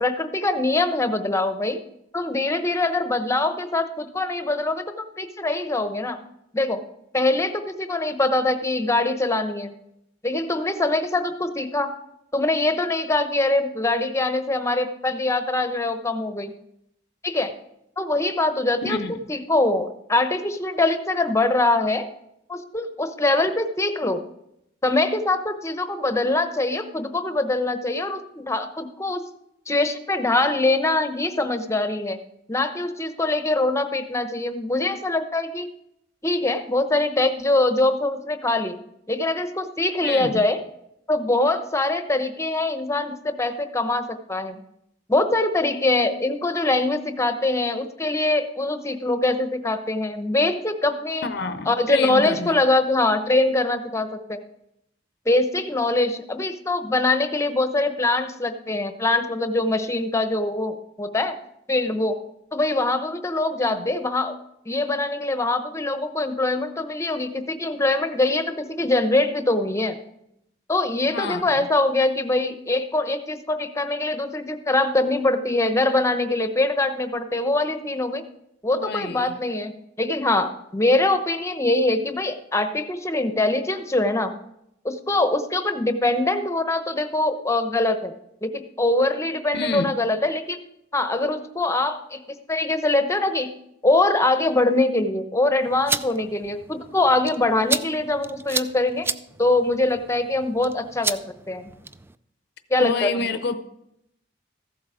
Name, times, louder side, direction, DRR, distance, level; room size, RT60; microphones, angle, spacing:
voice 1, 0.0-1.8 2.1-6.2 6.5-6.8 7.1-9.7 10.2-11.9 12.3-16.5 17.2-17.5 18.0-19.0 19.3-22.0 22.5-24.2 24.8-29.2 29.7-32.2 32.5-35.7 36.2-38.8 39.1-40.6 41.1-44.6 45.1-51.3 51.7-54.4 55.3-61.4 61.7-62.2 62.5-64.4 64.7-70.0 70.7-78.2 78.6-79.7 80.0-84.3 84.8-88.1 88.4-90.6 90.9-92.2 92.5-93.5 93.8-99.1 99.4-101.7 102.7-103.1, left 2 dB, 15° left, 8 dB, 0.9 m, -23 dB
voice 2, 18.8-19.1 40.0-40.4 51.2-52.6 63.6-63.9 71.0-71.7 78.7-79.4 89.5-89.9 102.8-103.6, left 3 dB, 65° left, 10 dB, 0.7 m, -29 dB
sound 1, 95.6-102.2, right 4 dB, 15° right, 0.3 m, -32 dB
14.5 x 8.0 x 4.9 m, 0.80 s
head